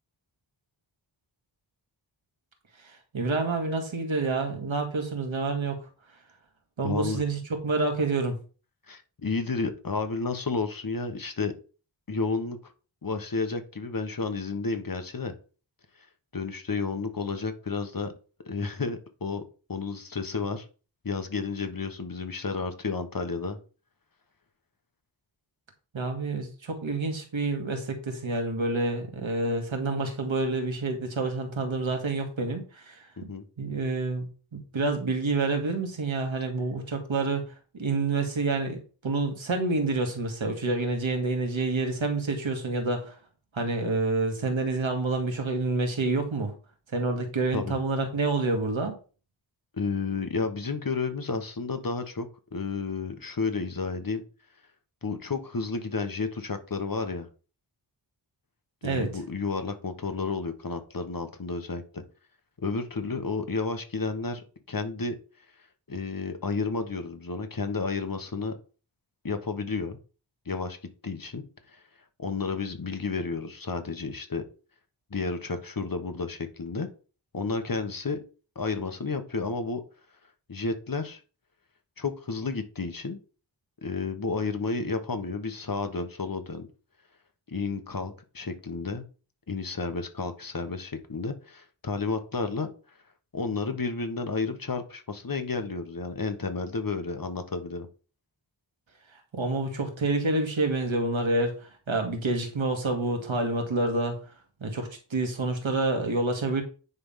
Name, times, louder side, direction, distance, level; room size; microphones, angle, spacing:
voice 1, 2.8-5.8 6.8-8.4 25.9-37.4 37.7-43.2 43.5-46.5 46.9-48.9 58.8-59.1 99.3-104.2 104.6-106.6, right 3 dB, 85° right, 2.1 m, -28 dB
voice 2, 6.8-7.2 8.9-11.5 12.1-12.7 13.0-15.3 16.3-18.2 18.4-19.4 19.7-20.6 21.0-23.6 33.2-33.4 47.5-47.8 49.7-54.2 55.0-57.3 58.8-62.0 62.6-65.2 65.9-68.6 69.2-70.0 70.4-70.8 71.0-71.4 71.7-71.8 72.2-74.4 75.1-76.9 77.3-78.2 78.5-79.8 80.5-81.2 82.0-83.2 83.8-86.7 87.5-89.0 89.5-92.7 93.3-97.9, left 4 dB, 45° left, 1.3 m, -31 dB
9.6 x 3.5 x 5.7 m
wide cardioid pair, 80°, 46 cm